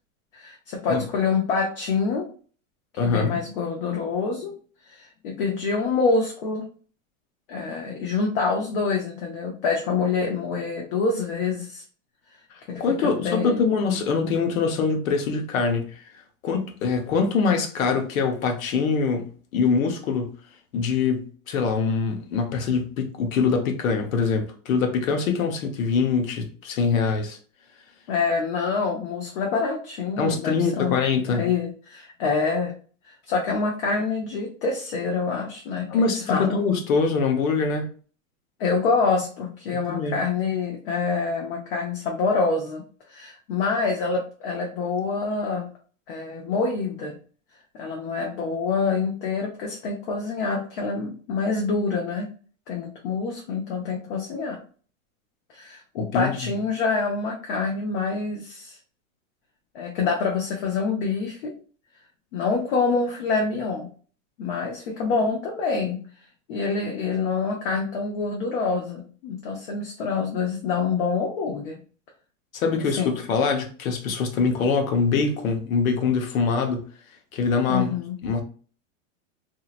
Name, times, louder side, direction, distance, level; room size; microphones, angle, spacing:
voice 1, 0.3-2.3 3.0-4.5 4.9-6.7 7.5-11.8 12.7-13.0 13.2-13.7 28.1-31.0 31.3-32.7 33.0-36.6 38.6-42.8 43.1-45.7 46.1-47.2 47.7-52.3 52.7-54.6 55.5-58.8 59.7-61.5 62.3-63.9 64.4-66.1 66.5-71.8 73.0-73.1 77.7-78.2, left 4 dB, 45° left, 0.6 m, -26 dB
voice 2, 3.0-3.4 12.8-16.0 16.4-20.3 20.7-27.4 30.2-31.5 35.9-37.9 39.7-40.2 56.0-56.5 72.5-76.8 77.3-78.0 78.2-78.4, left 5 dB, 80° left, 1.0 m, -24 dB
2.9 x 2.8 x 2.4 m
supercardioid pair, 170°, 40 cm